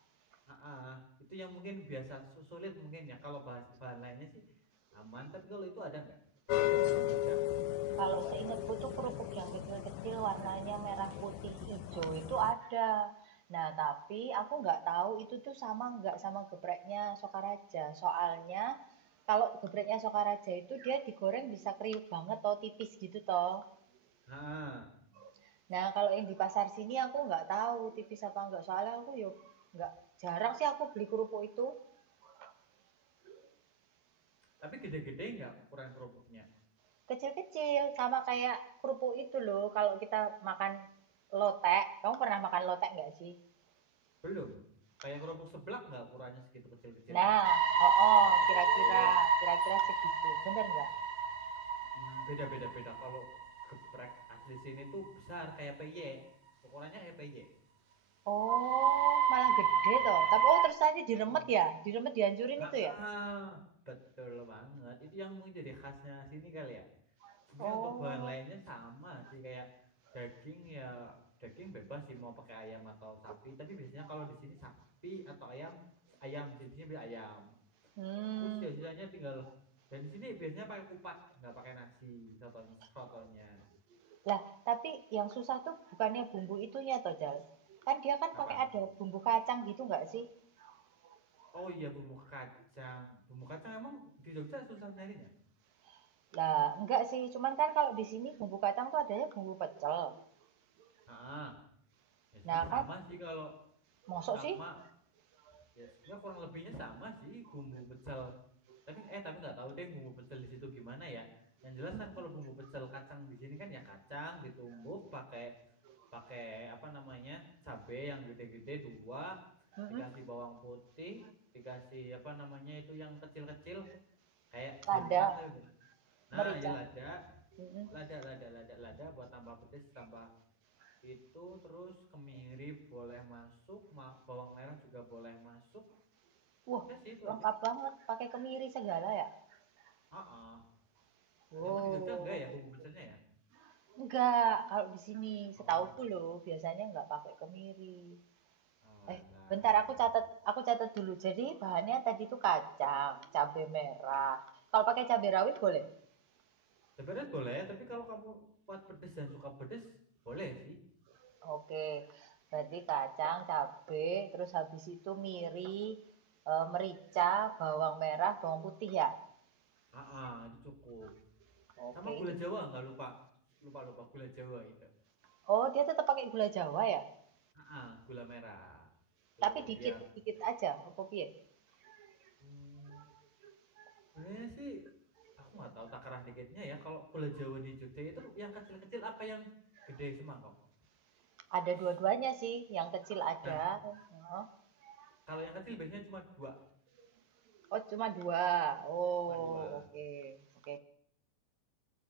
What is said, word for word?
Heeh, itu yang mungkin biasa su sulit mungkin ya, kalau bahas bahan lainnya sih aman, tapi kalau itu ada nggak? Kalau seingatku tuh kerupuk yang kecil-kecil warnanya merah putih hijau itu ada. Nah, tapi aku nggak tahu itu tuh sama nggak sama gepreknya Sokaraja. Soalnya kalau gepreknya Sokaraja itu dia digoreng bisa kriuk banget toh, tipis gitu toh. Ah, Nah, kalau yang di pasar sini aku nggak tahu tipis apa enggak. Soalnya aku yuk nggak jarang sih aku beli kerupuk itu. tapi gede-gede nggak ukuran kerupuknya? Kecil-kecil sama kayak kerupuk itu loh. Kalau kita makan lotek, kamu pernah makan lotek nggak sih? Belum. Kayak kerupuk seblak nggak ukurannya segitu kecil-kecilnya? Nah, oh, oh kira-kira kira-kira segitu. Bener nggak? Hmm, beda beda beda. Kalau geprek asli sini tuh besar kayak P Y, ukurannya kayak P Y. Oh, malah gede toh. Tapi oh terus nanti diremet ya? Diremet dihancurin itu ya? Ah, betul banget. Itu yang mungkin jadi khasnya sini kali ya. Sebenarnya untuk bahan Oh, lainnya sama sih, kayak daging ya daging bebas sih mau pakai ayam atau sapi. Tapi biasanya kalau di sini sapi atau ayam, ayam di sini beli ayam. Terus hmm. ya sisanya tinggal, dan di sini biasanya pakai kupat, nggak pakai nasi sotonya. sotonya. Lah, tapi yang susah tuh bukannya bumbu itunya toh, Jal. Kan dia kan pakai Apa? ada bumbu kacang gitu nggak sih? Oh iya, bumbu kacang. Bumbu kacang emang di Jogja susah nyarinya. Lah, enggak sih. Cuman kan kalau di sini bumbu kacang tuh adanya bumbu pecel. Ah, ya Nah, sebenarnya kan sama sih kalau mosok sih? sama. Ya sebenarnya kurang lebihnya sama sih bumbu pecel. Tapi eh tapi nggak tahu deh bumbu pecel di situ gimana ya. Yang jelas kan kalau bumbu pecel kacang di sini kan ya kacang ditumbuk pakai pakai apa namanya, cabai yang gede-gede dua, Mm-mm. dikasih bawang putih, dikasih apa namanya itu yang kecil-kecil kayak Lada, jerman gitu. Nah ya merica. lada, Mm-mm. lada lada lada lada buat tambah pedes, tambah itu, terus kemiri boleh masuk, ma- bawang merah juga boleh masuk. Wah, Udah sih itu aja. lengkap banget. Pakai kemiri segala ya? Ah, ah. Emang di Jogja enggak ya Oh, bumbu pecelnya ya? enggak. Kalau di sini setauku Oh, loh, biasanya enggak pakai kemiri. oh Eh, bentar lah. aku catat, aku catat dulu. Jadi bahannya tadi tuh kacang, cabai merah. Kalau pakai cabai rawit boleh? Sebenarnya boleh, tapi kalau kamu kuat pedes dan suka pedes, boleh sih. Oke, berarti kacang, cabai, terus habis itu miri, eh, merica, bawang merah, bawang putih ya. Ah, ah, itu cukup. Sama Oke, gula itu. Jawa nggak lupa, lupa lupa gula Jawa itu. Oh, dia tetap pakai gula Jawa ya? Ah, ah, gula merah. Tapi Tuh dikit, biar. dikit aja, apa piye? Hmm, sebenarnya sih aku nggak tahu takaran dikitnya ya. Kalau gula Jawa di Jogja itu yang kecil-kecil apa yang gede semangkok? Ada dua-duanya sih, yang kecil ada. Nah, Oh, kalau yang kecil biasanya cuma dua, oh, cuma dua. cuma Oh, dua. oke, oke.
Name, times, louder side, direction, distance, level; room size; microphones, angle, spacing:
voice 1, 0.5-1.0 1.3-4.3 4.9-6.2 6.8-7.4 24.3-25.2 34.6-36.4 44.2-44.6 45.0-47.3 48.4-49.1 51.9-53.3 53.6-56.2 56.6-57.5 61.3-61.5 62.6-63.6 63.9-66.8 67.5-69.7 70.1-74.7 75.0-75.8 76.2-77.5 78.4-79.4 79.9-83.6 88.5-88.6 91.5-95.3 101.1-101.6 102.3-103.6 104.3-104.9 105.8-108.3 108.9-111.3 111.6-115.5 116.1-119.4 119.9-121.3 121.5-123.9 124.5-125.6 126.3-127.3 127.9-130.3 131.0-135.8 136.8-137.4 140.1-140.6 141.5-143.2 145.6-145.9 148.8-149.9 157.0-159.9 160.3-160.8 169.9-171.1 171.9-173.2 173.6-174.9 177.5-178.9 179.4-180.0 182.4-183.1 184.1-184.9 185.4-189.5 189.9-190.5 193.4-193.6 195.3-196.6 199.3-199.9, right 1 dB, 10° right, 5.6 m, -46 dB
sound 1, 6.5-12.5, left 14 dB, 75° left, 2.8 m, -36 dB
voice 2, 8.0-13.1 13.5-18.8 19.3-23.6 25.2-25.3 25.7-29.4 29.7-29.9 30.2-31.8 32.2-32.5 33.3-33.4 37.1-40.9 41.3-43.4 47.1-49.8 50.2-50.9 52.1-52.2 58.3-62.9 67.2-67.3 67.6-68.3 78.0-78.7 84.2-87.4 87.7-90.3 90.6-90.7 91.0-91.5 96.3-100.2 102.4-102.9 104.0-104.6 105.5-105.9 111.9-112.0 119.8-120.0 124.9-125.4 126.3-126.8 127.6-127.9 136.7-136.9 137.3-139.4 141.5-142.6 143.6-148.2 149.1-149.2 149.5-154.4 154.7-155.9 161.2-166.0 166.5-169.2 171.8-172.2 175.5-177.1 179.4-179.9 180.3-181.3 181.8-182.1 182.9-183.0 183.4-183.5 183.8-183.9 191.5-194.5 194.8-195.1 197.7-200.4 200.7-200.8, right 9 dB, 70° right, 3.3 m, -34 dB
sound 2, 47.4-54.1 54.6-54.7 55.1-55.2 58.4-60.7, right 7 dB, 85° right, 4.3 m, -29 dB
30.0 x 15.0 x 6.2 m
omnidirectional pair, 4.4 m